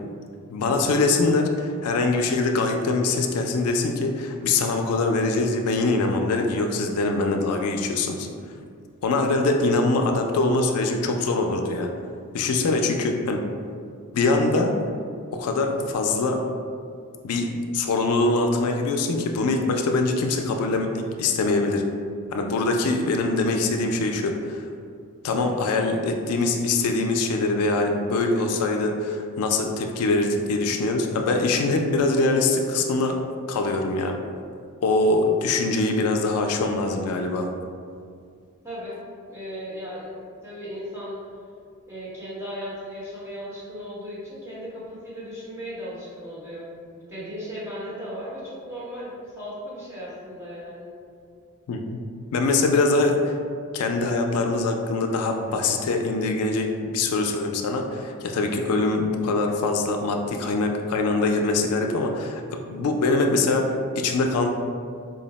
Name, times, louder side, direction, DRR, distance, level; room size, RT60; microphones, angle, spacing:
voice 1, 0.5-8.3 9.0-11.9 12.3-13.4 14.1-14.7 15.3-16.4 17.2-21.9 22.3-24.7 25.2-33.2 33.5-34.2 34.8-37.5 51.7-52.0 52.3-53.3 53.7-64.5, left 3 dB, 85° left, 3 dB, 0.4 m, -23 dB
voice 2, 38.6-39.0 39.3-40.1 40.4-41.1 41.9-46.7 47.0-50.9, equal, 10° right, -9 dB, 1.0 m, -36 dB
3.7 x 2.0 x 3.9 m, 2.2 s
head